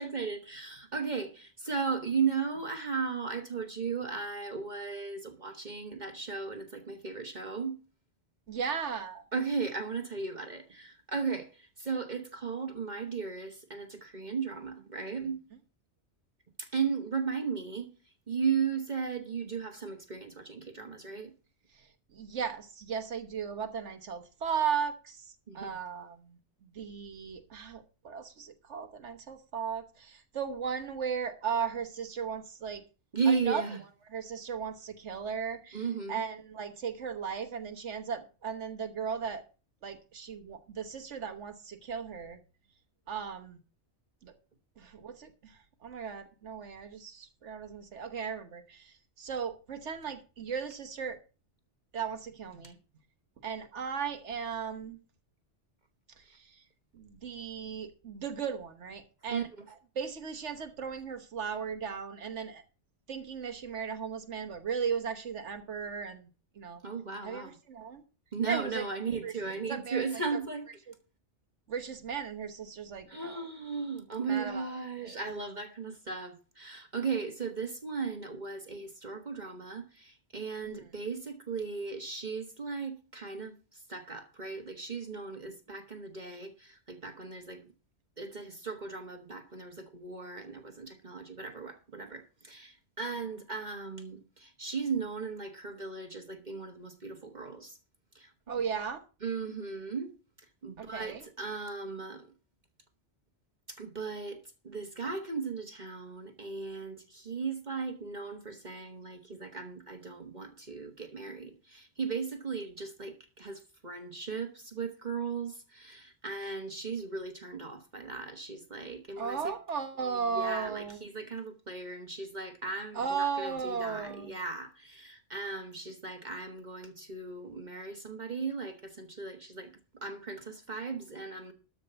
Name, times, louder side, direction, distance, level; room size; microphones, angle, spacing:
voice 1, 0.0-7.8 9.3-15.4 16.6-17.9 18.3-21.3 25.5-25.8 33.1-33.8 35.7-36.2 59.3-59.6 66.8-67.6 68.3-70.6 73.1-87.7 88.2-97.8 98.1-98.3 99.2-100.1 100.6-102.3 103.7-119.5 120.1-129.7 130.0-131.5, right 5 dB, 40° right, 1.4 m, -36 dB
voice 2, 8.5-9.2 21.7-21.9 22.1-32.8 33.3-33.6 34.1-39.4 39.8-42.4 43.1-43.6 44.2-44.3 44.8-51.2 51.9-52.8 53.4-55.0 56.2-56.6 56.9-62.6 63.1-66.3 66.6-66.8 67.2-68.0 68.4-68.8 69.2-69.3 69.7-70.1 70.3-70.4 71.7-73.4 74.3-74.7 75.0-75.2 80.6-80.8 98.5-99.0 100.8-101.2 119.2-121.0 122.9-124.3, right 6 dB, 80° right, 1.5 m, -36 dB
13.0 x 5.2 x 6.8 m
omnidirectional pair, 1.2 m